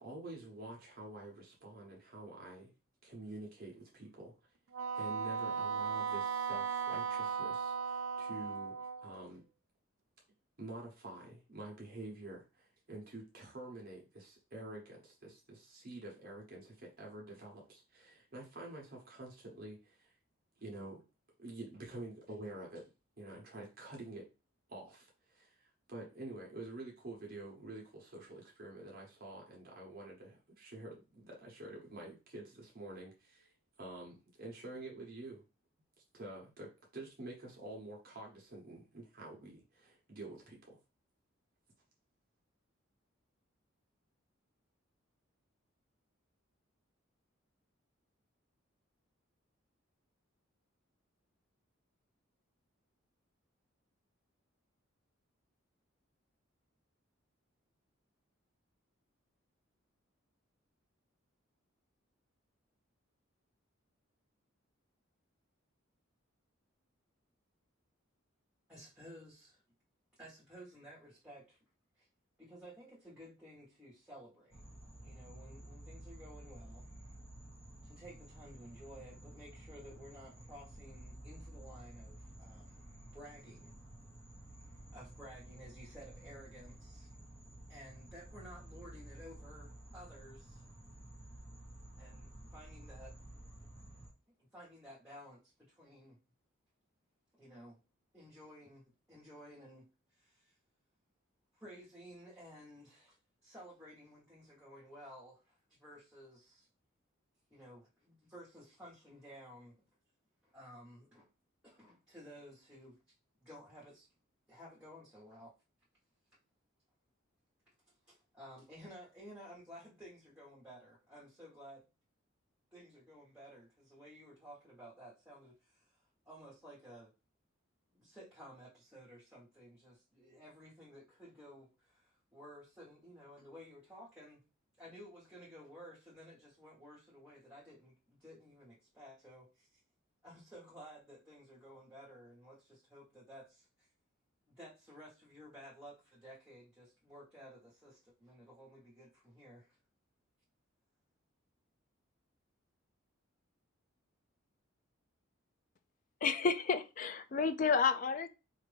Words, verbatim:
always watch how I respond and how I communicate with people, and never allow this self-righteousness to um, modify my behavior and to terminate this arrogance, this, this seed of arrogance, if it ever develops. And I find myself constantly, you know, becoming aware of it, you know, and trying to cutting it off. But anyway, it was a really cool video, really cool social experiment that I saw, and I wanted to share that. I shared it with my kids this morning, um, and sharing it with you to, to, to just make us all more cognizant in, in how we deal with people. I suppose, I suppose in that respect, because I think it's a good thing to celebrate, you know, when, when things are going well, to take the time to enjoy it, but make sure that we're not crossing into the line of um, bragging, of bragging, as you said, of arrogance, and that we're not lording it over others, and finding that, finding that balance between, you know, enjoying enjoying and praising and celebrating when things are going well versus, you know, versus punching down um, to those who don't have it have it going so well. Um, Anna, Anna, I'm glad things are going better. I'm so glad things are going better, because the way you were talking about that sounded almost like a sitcom episode or something, just everything that could go worse. And, you know, and the way you were talking, I knew it was going to go worse, and then it just went worse in a way that I didn't didn't even expect. So I'm so glad that things are going better, and let's just hope that that's that's the rest of your bad luck for the decade just worked out of the system, and it'll only be good from here. Me too. I honestly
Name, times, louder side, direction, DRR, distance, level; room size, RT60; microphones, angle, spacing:
voice 1, 0.0-2.7 3.0-4.3 5.0-9.4 10.6-20.1 20.6-21.0 21.4-22.9 23.2-24.3 24.7-35.4 36.1-40.8, right 2 dB, 45° right, -1 dB, 0.9 m, -48 dB
Wind instrument woodwind instrument, 4.7-9.2, right 6 dB, 80° right, 0.5 m, -37 dB
voice 2, 68.7-69.6 70.2-71.6 72.0-72.1 72.4-74.6 75.0-76.9 77.8-83.7 84.9-87.1 87.7-90.6 92.0-93.1 94.4-96.2 97.4-97.8 98.1-99.9 100.2-100.6 101.5-106.7 107.5-109.7 110.4-111.3 111.6-113.0 113.4-114.1 114.5-115.5 117.9-121.8 122.7-126.0 126.2-127.1 127.9-134.4 134.8-139.8 140.2-143.9 144.5-149.8, equal, 5° right, -7 dB, 1.2 m, -55 dB
sound 1, 74.5-94.1, right 1 dB, 10° left, 1.0 m, -53 dB
voice 3, 156.2-158.3, left 5 dB, 40° left, 11 dB, 0.3 m, -31 dB
4.3 x 2.5 x 3.3 m, 0.29 s
head